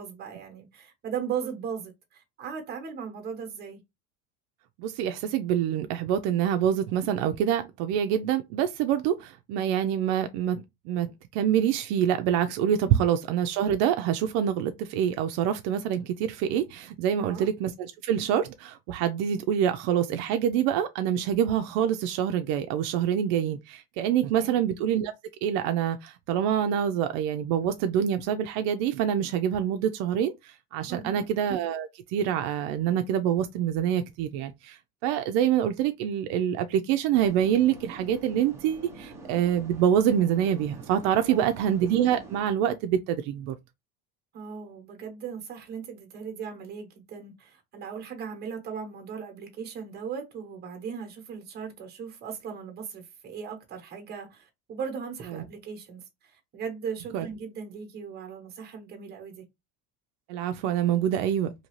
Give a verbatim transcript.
خلاص بقى يعني ما دام باظت، باظت. أع أتعامل مع الموضوع ده إزاي؟ بُصّي، إحساسِك بالإحباط إنها باظت مثلًا أو كده طبيعي جدًا، بس برضه ما يعني ما ما ما تكمّليش فيه، لأ بالعكس قولي طَب خلاص أنا الشهر ده هاشوف أنا غلطت في إيه، أو صرفت مثلًا كتير في إيه، زي ما قُلت آه. لِك مثلًا شوفي الchart وحدّدي تقولي لأ خلاص الحاجة دي بقى أنا مش هاجيبها خالص الشهر الجاي أو الشهرين الجايين، كإنِّك تمام. مثلًا بتقولي لنَفْسِك إيه، لأ أنا طالما أنا ز يعني بوّظت الدنيا بسبب الحاجة دي، فأنا مش هاجيبها لمدة شهرين عشان أنا اهم. كده كتير ع إن أنا كده بوّظت الميزانية كتير يعني. فزي ما قُلت لِك ال الapplication هيبيّن لِك الحاجات اللي أنتِ آآ بتبوّظي الميزانية بيها، فهتعرفي بقى تهندليها مع الوقت بالتدريج برضه. آه، بجد النصايح اللي أنتِ اديتيها لي دي عملية جدًا، أنا أول حاجة هاعملها طبعًا موضوع الapplication دوّة، وبعدين هاشوف الchart واشوف أصلًا أنا باصرف في إيه أكتر حاجة، وبرضه هامسح كويس. الapplications. بجد شكرًا كويس. جدًا ليكِ وعلى النصايح الجميلة أوي دي. العفو، أنا موجودة أي وقت.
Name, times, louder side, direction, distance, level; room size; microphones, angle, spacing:
voice 1, 0.0-3.8 12.8-13.1 17.2-17.5 24.4-24.6 30.9-31.3 41.2-41.5 44.3-59.4, right 7 dB, 30° right, 1.0 m, -38 dB
voice 2, 4.8-11.1 11.3-25.1 25.4-43.6 55.3-55.4 57.1-57.3 60.3-61.5, right 9 dB, 75° right, 0.5 m, -26 dB
sound 1, 37.1-42.4, right 3 dB, 10° right, 0.7 m, -46 dB
2.8 x 2.6 x 3.0 m
cardioid pair, 160°, 32 cm